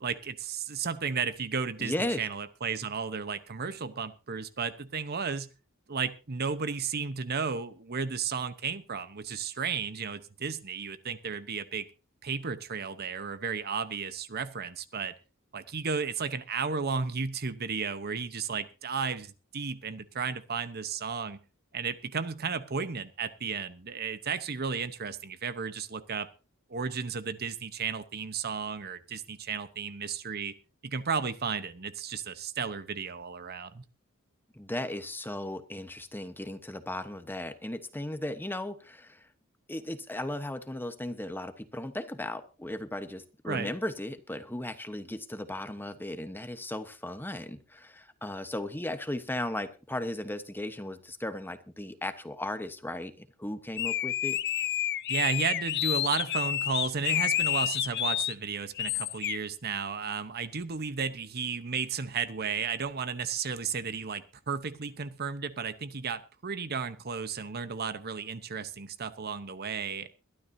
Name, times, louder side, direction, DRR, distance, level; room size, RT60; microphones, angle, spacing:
voice 1, 0.0-5.5 5.9-11.8 12.2-15.1 15.5-21.4 21.7-26.3 26.7-30.5 30.8-33.8 43.5-43.7 55.1-70.1, right 5 dB, 50° right, 12 dB, 0.9 m, -33 dB
voice 2, 1.8-2.2 34.5-39.3 39.7-54.4, left 1 dB, 10° left, 9 dB, 1.0 m, -36 dB
sound 1, 53.8-58.3 58.8-59.4, left 12 dB, 55° left, 0.6 m, -29 dB
22.0 x 12.0 x 2.7 m, 0.30 s
head